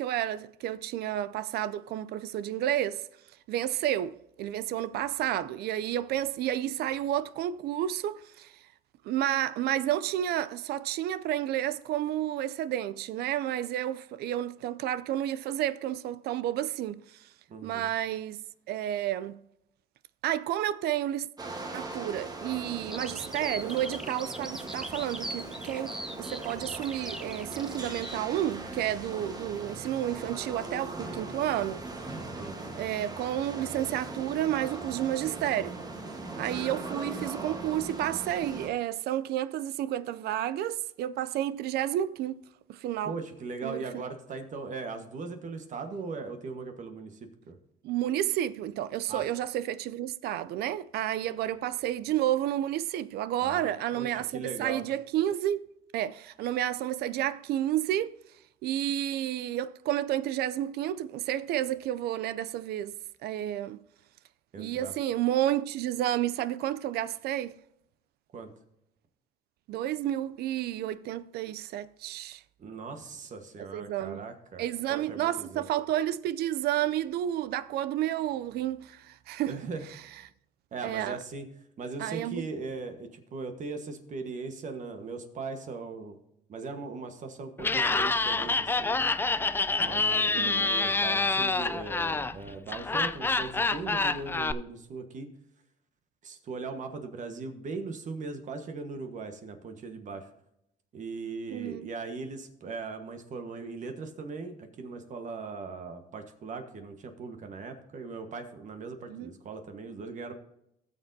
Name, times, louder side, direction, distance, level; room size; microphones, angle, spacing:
voice 1, 0.0-3.1 3.5-8.5 9.0-17.3 17.6-18.4 18.7-19.4 20.2-21.3 21.7-31.8 32.7-35.8 36.4-42.4 42.7-43.2 43.6-43.8 47.8-55.6 55.9-58.2 58.6-62.9 63.2-63.8 64.6-67.6 69.7-72.4 73.6-74.2 74.6-79.6 80.8-81.2 82.0-82.5 90.4-90.6 101.5-101.9 109.1-109.3, right 12 dB, 70° right, 0.4 m, -31 dB
voice 2, 17.5-17.9 32.4-32.5 43.0-47.6 49.1-49.2 53.4-54.8 64.5-64.9 68.3-68.5 72.6-74.6 74.9-75.7 79.5-79.9 80.7-81.5 81.8-86.2 86.5-89.0 89.8-95.3 96.2-100.3 100.9-110.3, right 4 dB, 50° right, 1.3 m, -39 dB
sound 1, 21.4-38.7, right 2 dB, 25° right, 1.3 m, -40 dB
Bird vocalization bird call bird song, 22.9-28.2, right 1 dB, 5° right, 0.8 m, -41 dB
Laughter, 87.6-94.5, left 3 dB, 15° left, 0.4 m, -27 dB
17.0 x 6.6 x 2.7 m
cardioid pair, 110°, 17 cm